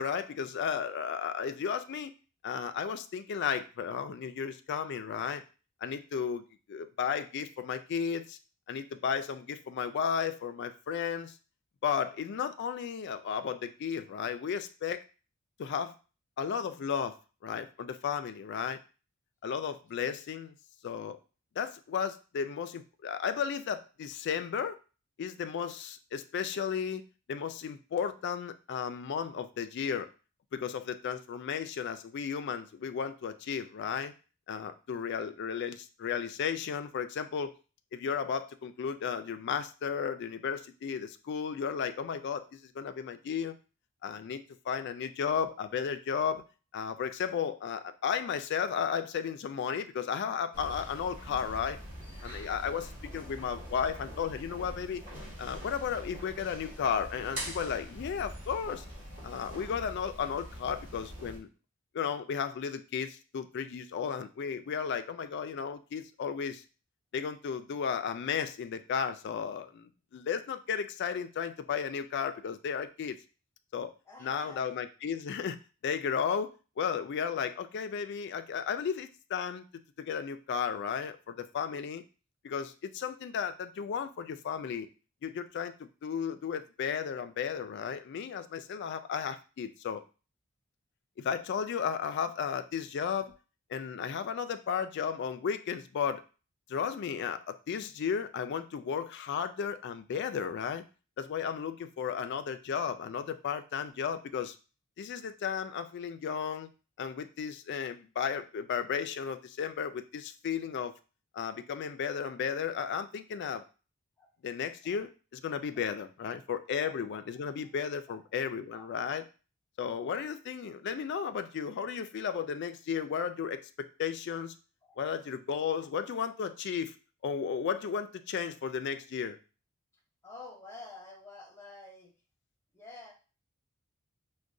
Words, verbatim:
right? Because uh, uh, if you ask me, uh, I was thinking like, oh, New Year is coming, right? I need to uh, buy a gift for my kids. I need to buy some gift for my wife or my friends. But it's not only a- about the gift, right? We expect to have a lot of love, right, from the family, right? A lot of blessings. So that's was the most. Imp- I believe that December is the most, especially the most important uh, month of the year because of the transformation as we humans we want to achieve, right? Uh, to real, realize, realization. For example, if you're about to conclude uh, your master, the university, the school, you're like, oh my God, this is gonna be my year. I need to find a new job, a better job. Uh, for example, uh, I myself, I, I'm saving some money because I have a, a- an old car, right? And I, I was speaking with my wife and told her, you know what, baby, uh, what about if we get a new car? And, and she was like, yeah, of course. Uh, we got an old, an old car because when, you know, we have little kids, two, three years old, and we, we are like, oh my God, you know, kids always, they're going to do a, a mess in the car. So let's not get excited trying to buy a new car because they are kids. So now that my kids they grow, well, we are like, okay, baby, I, I believe it's time to, to, to get a new car, right, for the family because it's something that, that you want for your family. You, you're trying to do do it better and better, right? Me as myself, I have I have kids, so if I told you I, I have uh, this job and I have another part job on weekends, but trust me, uh, uh, this year I want to work harder and better, right? That's why I'm looking for another job, another part time job, because this is the time I'm feeling young and with this uh, vi- vibration of December, with this feeling of uh, becoming better and better, I- I'm thinking of the next year is gonna be better, right? For everyone. It's gonna be better for everyone, right? So what do you think? Let me know about you. How do you feel about the next year? What are your expectations? What are your goals? What you want to achieve or what you want to change for the next year? Oh well, I wa like yeah.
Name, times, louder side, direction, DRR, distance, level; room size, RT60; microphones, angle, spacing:
voice 1, 0.0-2.1 2.4-5.4 5.8-6.4 6.7-8.4 8.7-11.4 11.8-15.0 15.6-15.9 16.4-17.2 17.4-18.8 19.4-20.5 20.8-21.2 21.6-24.8 25.2-27.0 27.3-30.1 30.5-34.1 34.5-37.6 37.9-43.6 44.0-46.4 46.7-51.8 52.2-55.0 55.4-58.8 59.2-61.5 61.9-66.6 67.1-73.2 73.7-73.9 74.2-75.6 75.8-79.6 80.0-82.0 82.4-84.9 85.2-90.0 91.2-93.4 93.7-96.2 96.7-100.8 101.2-104.6 105.0-106.7 107.0-110.9 111.3-113.6 114.4-119.2 119.8-123.6 124.0-124.5 125.0-126.9 127.2-129.4, left 7 dB, 55° left, 10 dB, 0.3 m, -34 dB
sound 1, 50.5-61.4, equal, 40° right, 1.7 m, -44 dB
voice 2, 74.1-74.7 114.2-114.3 114.8-115.0 115.7-115.9 116.8-117.0 118.1-118.2 118.7-118.9 124.8-125.0 130.2-132.1 132.7-133.1, left 3 dB, 10° left, 0 dB, 0.7 m, -49 dB
4.7 x 2.2 x 2.5 m, 0.34 s
head